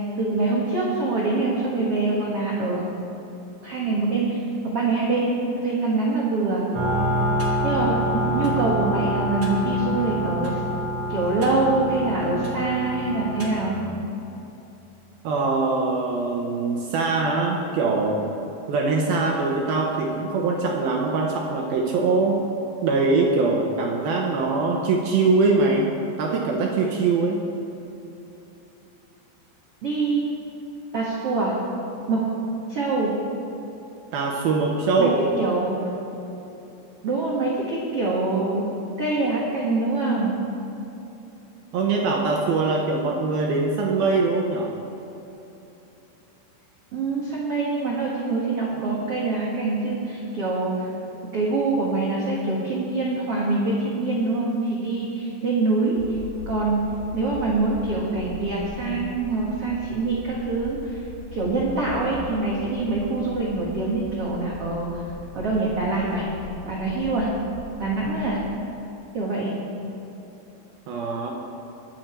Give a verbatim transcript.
từ ngày hôm trước xong rồi đến ngày hôm sau mới về, hoặc là ở hai ngày một đêm hoặc ba ngày hai đêm, tôi thấy ngắn ngắn là vừa. Nhưng mà nhu cầu của mày là mày muốn đi du lịch ở kiểu lâu hay là ở xa hay là thế nào? Ờ, xa á, kiểu gần hay xa đối với tao thì cũng không quan trọng lắm, quan trọng là cái chỗ đấy kiểu cảm giác nó chill chill ấy mày. Tao thích cảm giác chill chill ấy. Đi Tà Xùa, Mộc Châu. Tà Xùa Mộc Châu. Mày thích kiểu đúng không, mấy cái kiểu cây lá cành đúng không? Ông nghe bảo Tà Xùa là kiểu mọi người đến săn mây đúng không nhỉ? Ừ, săn mây nhưng mà ở trên núi thì nó cũng có cây lá cành chứ, kiểu cái gu của mày là sẽ kiểu thiên nhiên, hòa mình với thiên nhiên đúng không, thì đi lên núi. Còn nếu mà mày muốn kiểu cảnh đẹp sang hoặc sang xịn mịn các thứ kiểu nhân tạo ấy thì mày sẽ đi mấy khu du lịch nổi tiếng như kiểu là ở ở đâu nhỉ, Đà Lạt này, Bà Nà Hills à, Đà Nẵng à, kiểu vậy. Ờ,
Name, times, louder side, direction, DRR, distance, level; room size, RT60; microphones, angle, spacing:
voice 1, 0.2-2.8 3.6-4.4 4.7-5.3 5.6-6.6 7.6-10.6 11.1-13.8 29.8-30.2 30.9-31.6 32.1-32.2 32.7-33.1 35.0-35.1 35.4-35.9 37.0-38.7 39.0-40.3 46.9-50.9 51.3-56.0 56.5-56.9 57.1-61.0 61.3-65.0 65.3-66.2 66.6-67.3 67.8-68.4 69.1-69.5, right 3 dB, 90° right, -4 dB, 1.3 m, -24 dB
sound 1, 6.7-13.7, equal, 50° right, 1.6 m, -26 dB
voice 2, 15.2-18.3 18.7-22.4 22.8-25.9 26.2-27.4 34.1-35.2 41.7-44.7 70.9-71.3, right 3 dB, 75° right, 0 dB, 2.3 m, -22 dB
sound 2, 56.0-68.5, left 4 dB, 70° left, 2.3 m, -40 dB
22.0 x 9.0 x 4.4 m, 3.0 s
omnidirectional pair, 5.4 m